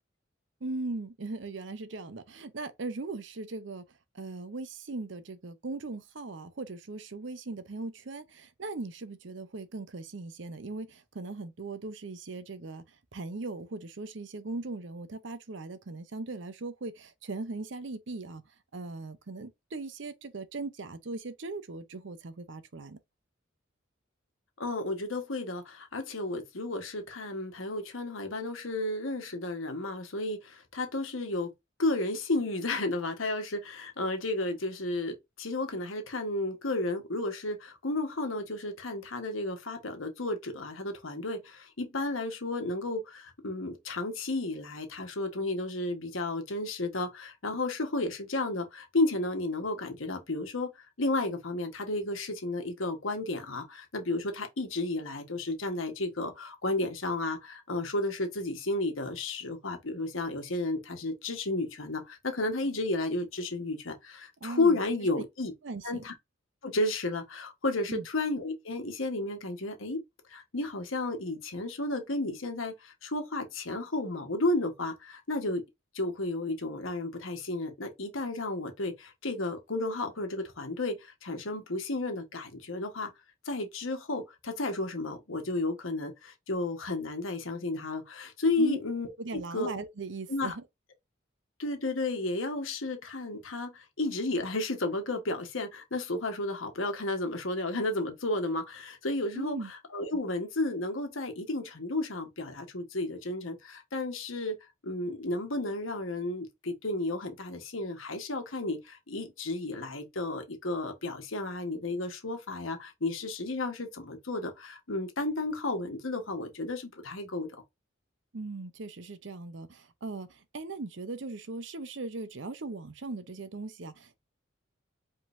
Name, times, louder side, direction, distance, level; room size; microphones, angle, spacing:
voice 1, 0.6-3.8 4.1-12.8 13.1-18.4 18.7-23.0 64.4-64.8 65.6-66.0 67.9-68.1 88.6-88.8 89.2-90.6 99.3-99.7 118.3-124.2, right 3 dB, 65° right, 0.7 m, -39 dB
voice 2, 24.6-31.5 31.8-50.7 51.0-65.5 65.8-66.1 66.6-70.0 70.3-75.6 75.9-83.1 83.4-89.7 90.3-90.5 91.6-104.6 104.8-117.5, left 2 dB, 85° left, 1.4 m, -32 dB
5.1 x 3.7 x 2.6 m
head